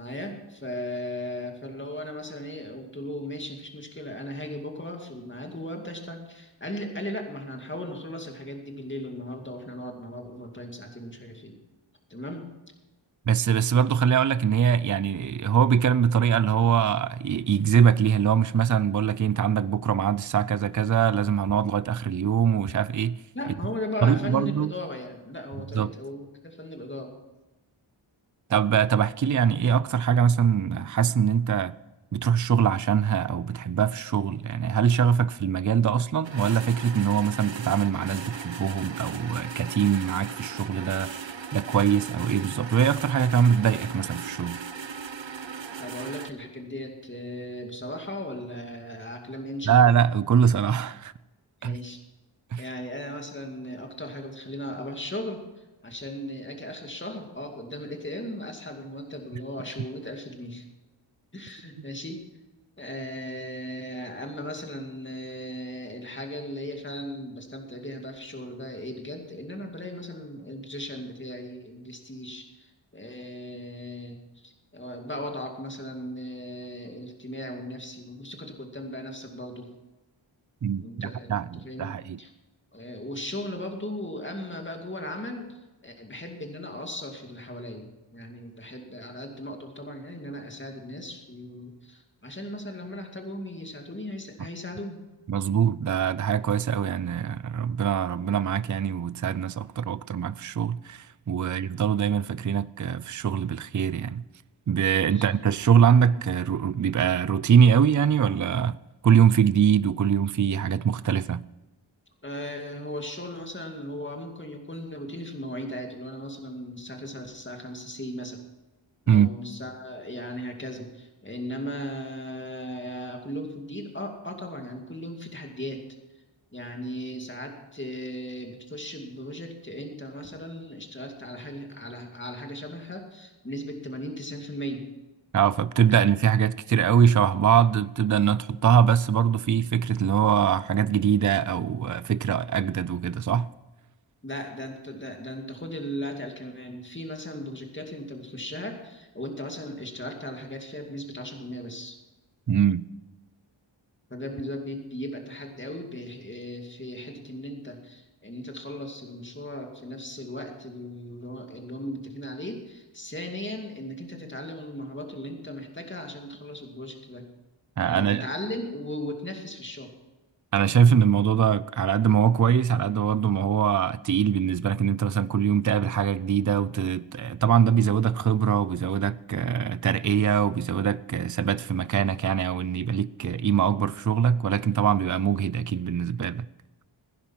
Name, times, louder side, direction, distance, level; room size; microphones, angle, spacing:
voice 1, 0.0-11.6 12.1-12.4 23.3-27.1 45.8-49.8 51.6-52.0 52.6-55.4 55.8-60.6 61.3-62.2 62.8-79.7 80.8-82.3 82.7-95.0 101.4-101.6 105.1-105.3 112.2-118.4 119.1-125.8 126.5-134.8 144.2-152.0 154.1-167.2 167.8-169.9, left 1 dB, 25° left, 2.4 m, -37 dB
voice 2, 13.3-23.2 24.0-24.7 25.7-25.9 28.5-31.7 32.1-44.6 49.7-51.1 51.6-51.8 52.5-52.6 80.6-82.2 95.3-104.2 104.7-108.7 109.0-111.4 119.1-119.3 135.3-143.5 152.5-152.9 167.8-168.3 170.5-186.5, right 8 dB, 40° right, 0.4 m, -23 dB
sound 1, 36.2-46.3, right 6 dB, 70° right, 0.8 m, -37 dB
16.5 x 10.5 x 5.8 m
wide cardioid pair, 55°, 47 cm